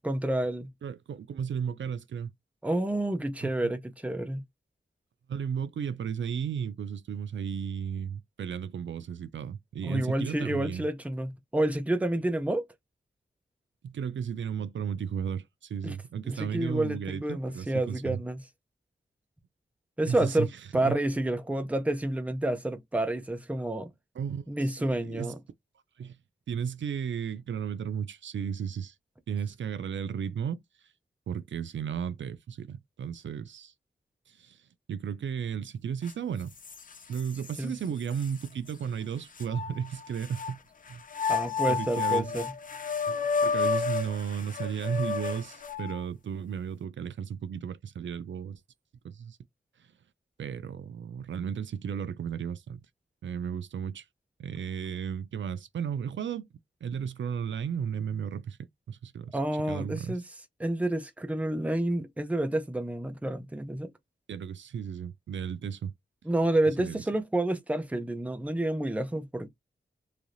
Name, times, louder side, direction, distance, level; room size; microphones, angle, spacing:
voice 1, 0.0-0.7 2.6-4.4 9.8-12.6 15.8-16.0 16.2-18.4 20.0-23.9 24.5-25.4 37.6-37.7 41.3-42.5 59.3-60.2 60.6-63.9 66.3-69.5, right 1 dB, 5° right, 0.5 m, -29 dB
voice 2, 0.8-2.3 3.4-3.7 5.3-10.9 13.8-18.2 20.0-20.5 20.7-21.0 24.2-24.4 24.8-25.3 26.0-26.2 26.5-28.9 29.3-30.6 31.3-33.7 34.3-34.6 34.9-36.5 37.1-40.6 40.9-41.0 41.7-42.5 43.1-48.6 49.0-49.4 50.4-52.8 53.2-54.1 54.4-56.5 56.8-58.6 58.9-59.4 59.7-60.2 64.3-65.9 66.8-67.0, right 7 dB, 75° right, 0.4 m, -34 dB
sound 1, 36.1-36.2 36.6-37.6 38.2-38.3 39.4-40.5 41.1-46.0, left 6 dB, 45° left, 0.5 m, -31 dB
3.2 x 2.7 x 2.5 m
wide cardioid pair, 115°, 20 cm